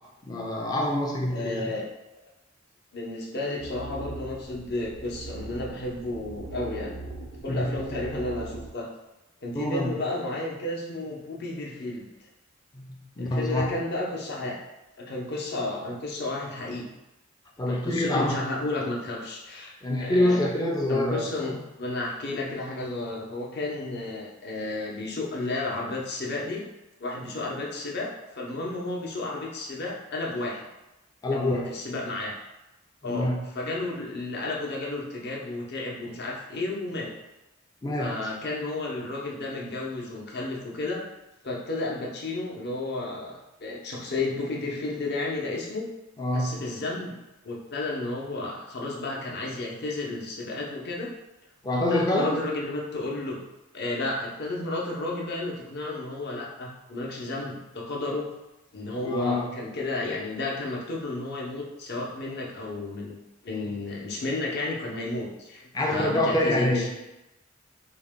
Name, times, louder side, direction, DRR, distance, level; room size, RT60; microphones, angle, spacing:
voice 1, 0.2-1.7 7.5-7.7 9.5-9.9 12.7-13.7 17.6-18.4 19.8-21.6 31.2-31.7 33.1-33.4 37.8-38.1 46.2-46.6 51.6-52.4 59.0-59.5 65.7-66.9, left 1 dB, 20° left, 0 dB, 0.4 m, -26 dB
voice 2, 1.3-1.9 2.9-6.9 7.4-8.9 9.4-12.0 13.2-14.6 15.0-16.9 17.7-20.5 20.9-26.6 27.0-30.7 31.3-32.3 33.0-37.1 38.0-41.0 41.4-45.9 46.3-47.1 47.4-51.1 51.9-53.4 53.7-58.3 58.7-63.2 63.4-66.9, left 2 dB, 55° left, -2 dB, 0.7 m, -32 dB
sound 1, 3.6-8.7, right 2 dB, 75° right, 0.4 m, -40 dB
3.8 x 2.1 x 3.5 m, 0.97 s
head